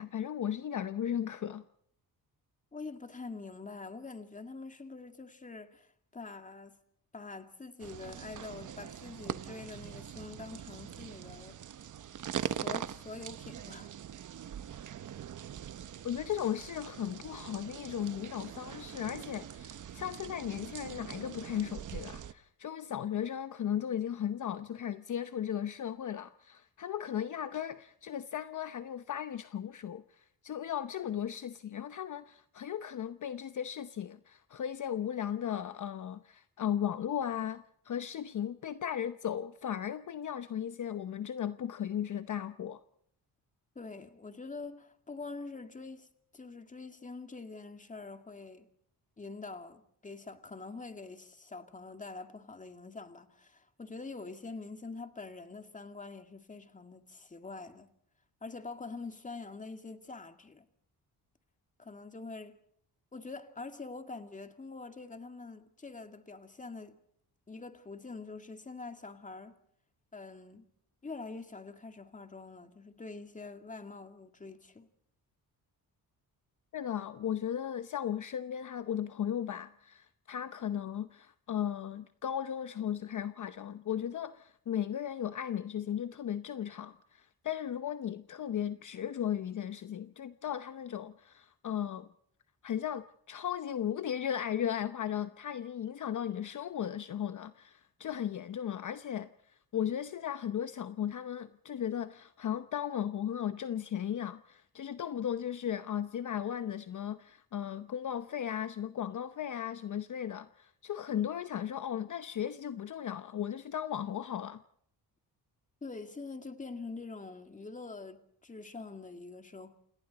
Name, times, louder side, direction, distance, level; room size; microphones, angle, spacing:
voice 1, 0.0-1.6 16.0-42.8 76.7-92.1 92.6-114.6, left 9 dB, 50° left, 0.9 m, -36 dB
voice 2, 2.7-6.8 7.1-11.6 12.4-13.9 43.8-46.1 46.3-48.7 49.2-57.9 58.4-60.7 61.8-62.6 63.1-67.0 67.5-69.6 70.1-70.7 71.0-74.9 115.8-119.7, left 3 dB, 20° left, 2.2 m, -45 dB
sound 1, 7.8-22.3, right 9 dB, 50° right, 0.9 m, -42 dB
29.0 x 28.0 x 4.1 m
wide cardioid pair, 140°, 38 cm